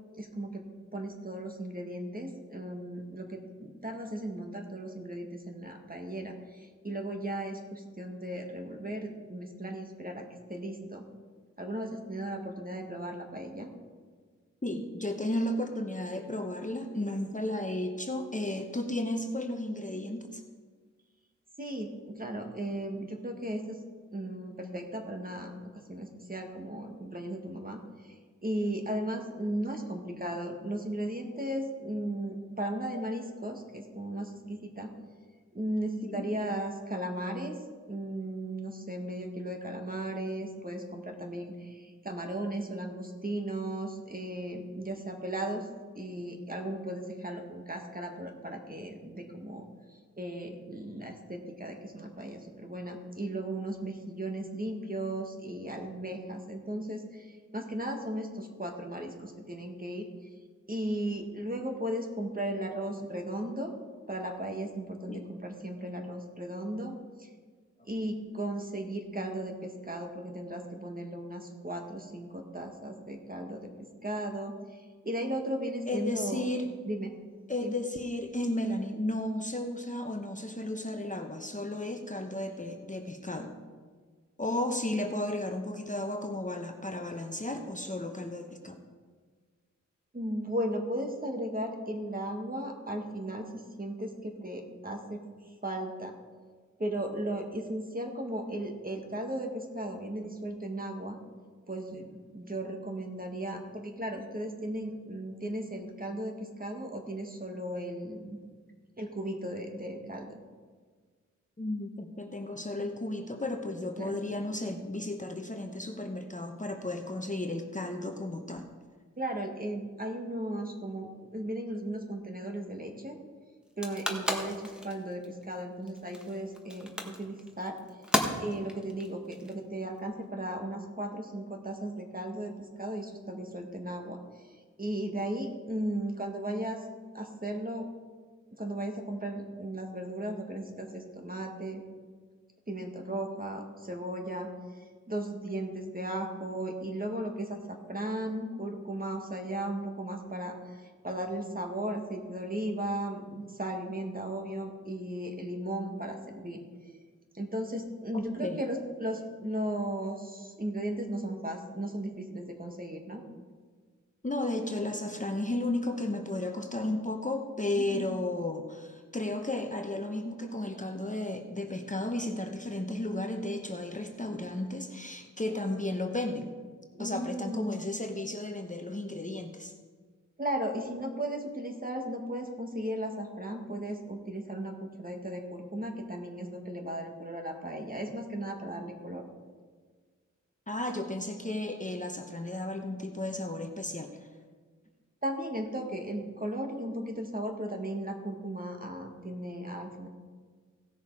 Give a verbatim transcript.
es como que pones todos los ingredientes, um, lo que tardas es en montar todos los ingredientes en la paellera y luego ya es cuestión de revolver, mezclar y esperar a que esté listo. ¿Alguna vez has tenido la oportunidad de probar la paella? Sí, yo he tenido la oportunidad de probarla, nunca la he hecho. Eh, ¿tú tienes pues los ingredientes? Sí, claro, eh, yo creo que esta es mm, perfecta para una ocasión especial como el cumpleaños de tu mamá. Y además no es complicado. Los ingredientes mm, para una de mariscos, que es como más exquisita, mm, necesitarías calamares, mm, no sé, medio kilo de calamares, puedes comprar también camarones o langostinos, eh, ya sea pelados, y alguno puedes dejarlo con cáscara por- para que dé como eh, la estética de que es una paella súper buena. Y luego unos mejillones limpios y almejas. Entonces, más que nada son estos cuatro mariscos que tienen que ir. Y luego puedes comprar el arroz redondo. Para la paella es importante comprar siempre el arroz redondo. Y conseguir caldo de pescado, porque tendrás que ponerle unas cuatro o cinco tazas de caldo de pescado. Y de ahí lo otro viene Es siendo, decir, dime, es sí. decir, en Melanie, no se usa o no se suele usar el agua, solo es caldo de, pe- de pescado. O si le puedo agregar un poquito de agua como bala- para balancear o solo caldo de pescado. Bueno, puedes agregar el agua al final si sientes que te hace falta, pero lo esencial como el, el caldo de pescado viene disuelto en agua, pues yo recomendaría, porque claro, ustedes tienen, mm, ¿tienes el caldo de pescado o tienes solo el, el cubito de, de caldo? Mm, es que tengo solo el cubito, pero pues yo Claro. podría, no sé, visitar diferentes supermercados para poder conseguir el caldo como tal. Claro, eh, hay unos como, vienen en los mismos contenedores de leche, pero el de leche es caldo de pescado, entonces ahí puedes eh, utilizar eh, lo que te digo, que lo que te alcance para unas cuatro o cinco tazas de caldo de pescado y eso está disuelto en agua. Y de ahí, mm, cuando vayas a hacerlo, cuando vayas a comprar las verduras, lo que necesitas es tomate, pimiento roja, cebolla, dos dientes de ajo y luego lo que es azafrán, cúrcuma, o sea, ya un poco más para, para darle el sabor, aceite de oliva, sal, pimienta, obvio, y el limón para servir. Entonces, mm, yo Ok. creo que los, los, los ingredientes no son fáciles, no son difíciles de conseguir, ¿no? No, de hecho, el azafrán es el único que me podría costar un poco, pero creo que haría lo mismo que con el caldo de, de pescado, visitar diferentes lugares. De hecho, hay restaurantes que también lo venden. O sea, prestan como ese Mm. servicio de vender los ingredientes. Claro, y si no puedes utilizar, si no puedes conseguir el azafrán, puedes utilizar una cucharadita de cúrcuma, que también es lo que le va a dar el color a la paella. Es más que nada para darle color. Ah, yo pensé que el azafrán le daba algún tipo de sabor especial. También el toque, el color y un poquito el sabor, pero también la cúrcuma ah, tiene algo.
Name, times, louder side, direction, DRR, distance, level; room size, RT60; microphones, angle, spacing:
voice 1, 0.2-0.6 0.9-11.0 11.6-13.7 21.6-23.8 24.1-25.5 25.9-34.9 35.5-37.6 37.9-45.7 45.9-49.6 49.9-60.1 60.7-63.7 64.1-67.3 67.8-73.7 74.0-76.5 76.8-77.1 77.6-77.7 90.1-96.1 96.8-101.2 101.7-108.4 109.0-110.4 114.0-114.2 119.2-123.2 123.8-127.8 128.4-132.5 132.8-136.8 137.1-137.9 138.6-141.8 142.7-156.6 157.3-163.2 167.7-168.1 177.0-177.8 180.4-189.2 195.2-200.1, right 1 dB, 30° right, 3 dB, 1.7 m, -36 dB
voice 2, 14.6-20.4 36.0-36.2 65.1-65.2 75.9-76.7 77.5-83.5 84.4-88.8 111.6-118.7 158.1-158.6 164.2-176.5 177.0-179.7 190.7-194.1, left 1 dB, 25° left, 4 dB, 0.9 m, -34 dB
sound 1, 123.6-130.0, equal, 5° right, 1.6 m, -35 dB
16.5 x 6.4 x 4.8 m, 1.5 s
cardioid pair, 55°, 31 cm